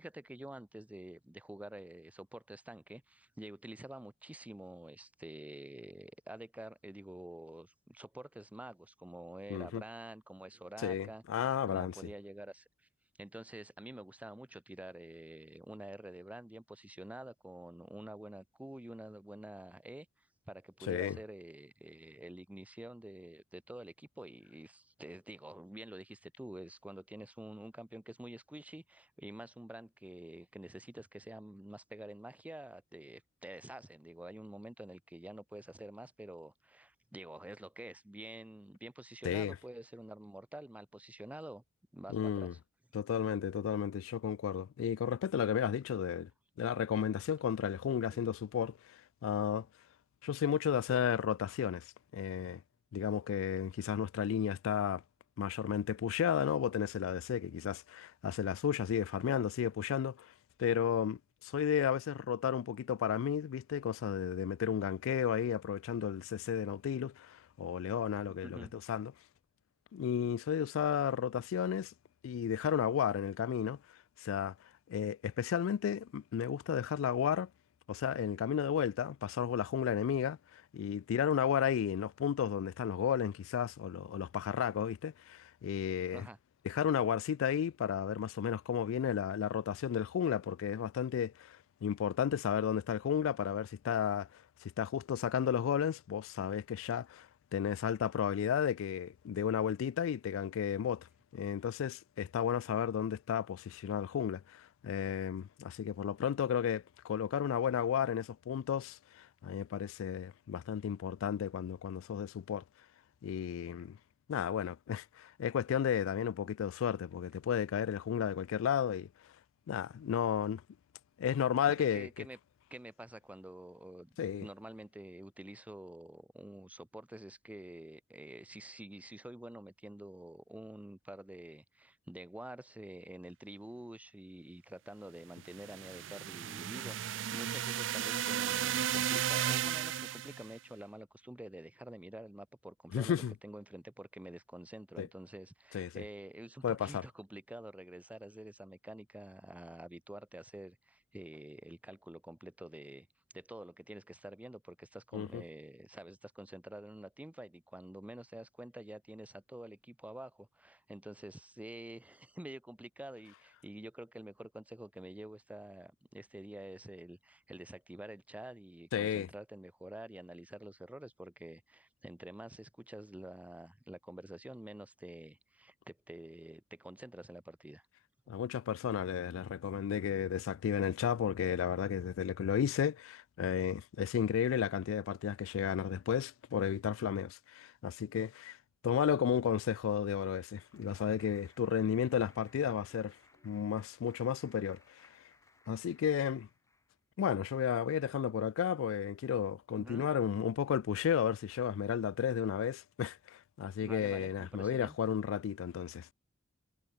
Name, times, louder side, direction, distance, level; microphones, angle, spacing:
voice 1, 0.0-12.7 13.2-41.6 41.9-42.6 68.4-68.7 86.1-86.4 116.4-116.5 121.7-122.4 122.7-124.1 124.4-153.1 153.3-177.8 199.8-200.0 203.8-205.0, right 1 dB, 5° right, 0.5 m, -48 dB
voice 2, 9.5-9.8 10.8-11.9 20.9-21.2 39.2-39.6 42.1-42.5 42.9-46.3 46.6-48.8 49.2-49.7 50.2-51.9 52.1-52.6 52.9-55.0 55.4-60.3 60.6-69.1 69.9-71.9 72.2-73.8 74.2-74.5 74.9-77.5 77.9-86.3 86.7-97.3 97.5-101.1 101.3-112.6 113.2-114.0 114.3-119.1 119.7-120.6 121.2-122.1 124.2-124.4 142.9-143.3 145.0-145.1 145.7-146.0 146.6-147.0 155.1-155.4 168.9-169.3 178.3-188.6 188.8-193.1 193.4-194.8 195.7-196.5 197.2-206.1, left 8 dB, 90° left, 0.3 m, -33 dB
sound 1, 135.5-140.4, right 10 dB, 65° right, 0.4 m, -34 dB
Clapping, 190.0-197.0, left 3 dB, 15° left, 4.5 m, -65 dB
head